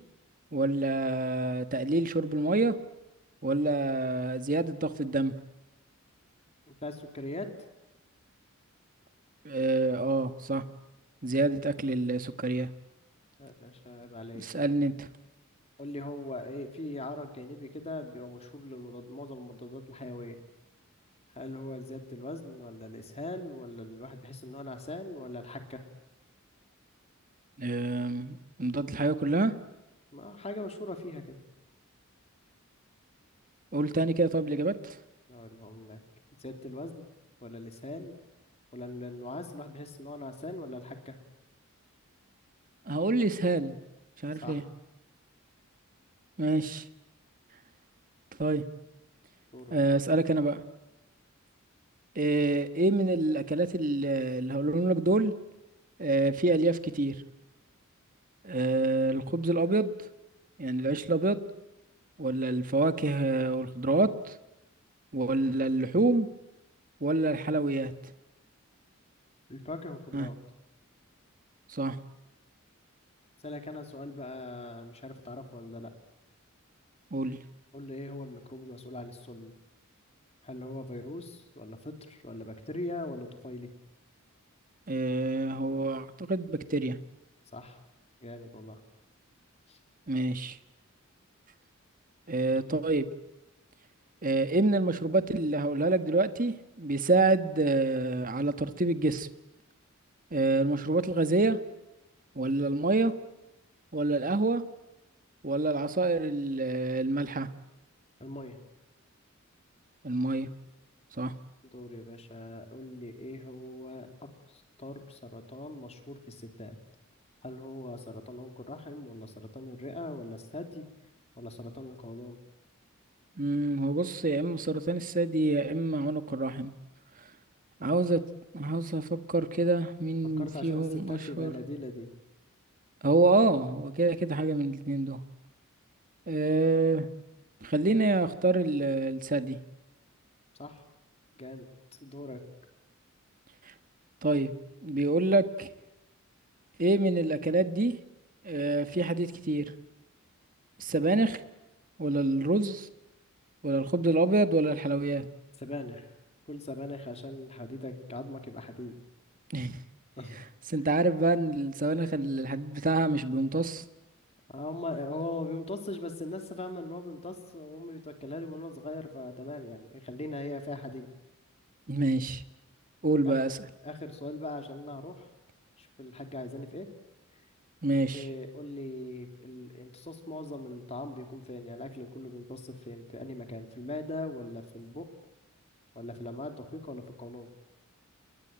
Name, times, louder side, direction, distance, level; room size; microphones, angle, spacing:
voice 1, 0.5-2.7 3.4-5.3 9.4-10.6 11.2-12.7 14.3-15.1 27.6-29.5 33.7-35.0 42.9-43.8 44.2-44.6 46.4-46.8 48.4-48.6 49.7-50.6 52.1-55.3 56.0-57.1 58.4-59.9 60.6-61.4 62.2-64.4 65.1-66.3 67.0-67.9 70.1-70.3 71.7-72.0 77.1-77.4 84.9-87.0 90.1-90.6 92.3-93.1 94.2-99.3 100.3-101.6 102.3-103.1 103.9-104.6 105.4-107.5 110.0-110.5 111.2-111.3 123.4-126.7 127.8-128.2 128.5-131.5 133.0-135.2 136.3-137.1 137.6-139.6 144.2-144.5 144.8-145.7 146.8-147.9 148.4-149.6 150.8-151.4 152.0-152.9 153.6-155.3 159.5-159.8 160.7-163.8 171.9-172.4 173.0-173.5 177.8-178.2, right 2 dB, 40° right, 1.5 m, -27 dB
voice 2, 6.7-7.5 13.4-14.4 15.8-20.4 21.3-25.8 30.1-31.4 35.3-36.0 36.4-37.0 37.4-38.1 38.7-41.2 44.4-44.7 49.5-49.7 69.5-70.4 73.4-75.9 77.7-79.5 80.4-83.7 87.5-87.8 88.2-88.8 89.7-89.8 92.5-92.6 108.2-108.6 111.6-114.1 114.5-116.8 117.4-120.9 121.4-122.4 130.4-132.1 140.6-140.8 141.3-141.7 142.0-142.4 155.6-156.1 156.5-158.9 160.2-160.4 164.5-171.1 173.2-173.4 173.8-175.3 175.8-176.9 178.1-185.1 185.9-187.5, left 2 dB, 30° left, 3.4 m, -40 dB
28.5 x 22.5 x 9.0 m
head